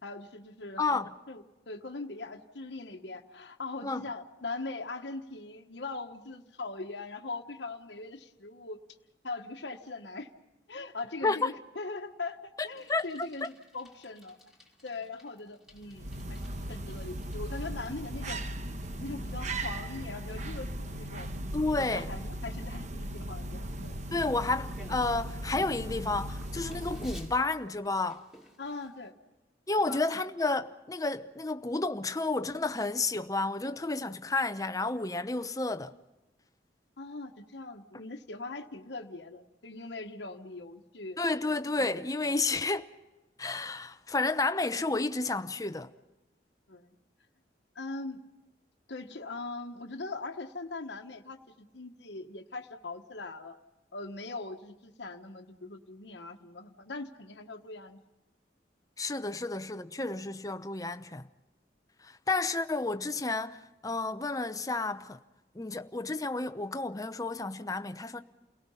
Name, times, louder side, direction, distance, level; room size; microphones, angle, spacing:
voice 1, 0.0-8.8 9.2-10.3 10.7-14.4 14.8-18.4 19.0-21.3 21.8-24.0 28.6-29.1 29.9-30.2 37.0-41.2 41.8-42.4 46.7-47.0 47.7-48.2 48.9-53.6 53.9-58.0, left 3 dB, 70° left, 1.3 m, -41 dB
voice 2, 0.8-1.1 3.8-4.1 11.2-11.5 12.6-13.3 21.5-22.1 24.1-28.2 29.7-35.9 41.2-42.9 43.4-45.9 59.0-61.3 62.0-65.2 65.5-68.2, left 3 dB, 20° left, 0.8 m, -31 dB
Bicycle, 12.6-29.1, left 1 dB, ahead, 2.5 m, -57 dB
sound 1, 15.7-27.6, right 1 dB, 40° right, 1.1 m, -38 dB
29.5 x 18.5 x 5.7 m
head